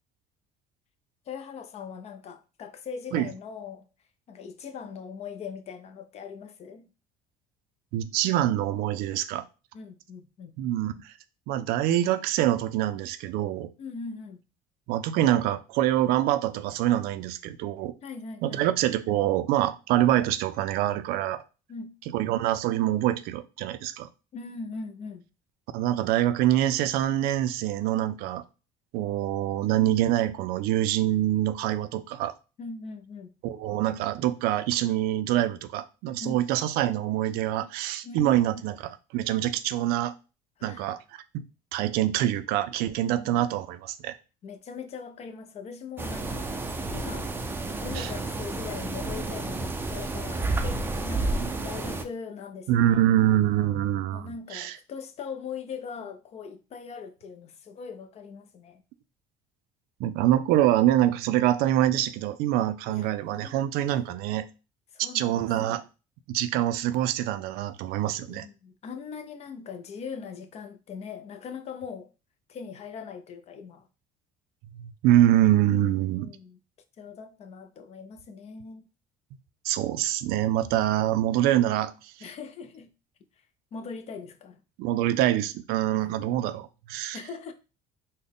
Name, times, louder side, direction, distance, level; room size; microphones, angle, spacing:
voice 1, 1.3-3.9 4.3-6.9 9.7-10.5 13.8-14.4 18.0-18.7 21.7-21.9 24.3-25.2 32.6-33.3 36.2-36.4 38.0-38.6 40.6-41.0 42.9-43.3 44.4-46.5 46.9-47.4 47.7-53.1 54.1-58.8 62.9-64.2 64.9-65.8 68.3-72.1 72.5-73.9 76.2-76.6 77.0-78.8 82.2-82.9 83.7-84.6 85.9-86.3 87.1-87.5, left 5 dB, 45° left, 0.5 m, -41 dB
voice 2, 7.9-9.4 10.6-11.1 11.5-13.7 14.9-17.9 18.4-21.4 22.1-24.1 25.7-28.4 28.9-32.3 33.4-40.1 40.6-41.0 41.3-41.5 41.7-44.2 47.9-48.1 52.7-54.8 60.0-64.5 65.1-65.8 66.3-68.5 74.7-76.3 79.6-82.1 84.8-87.2, right 13 dB, 75° right, 0.4 m, -25 dB
sound 1, 46.0-52.0, right 2 dB, 15° right, 0.4 m, -31 dB
3.8 x 2.1 x 3.5 m
cardioid pair, 120°, 16 cm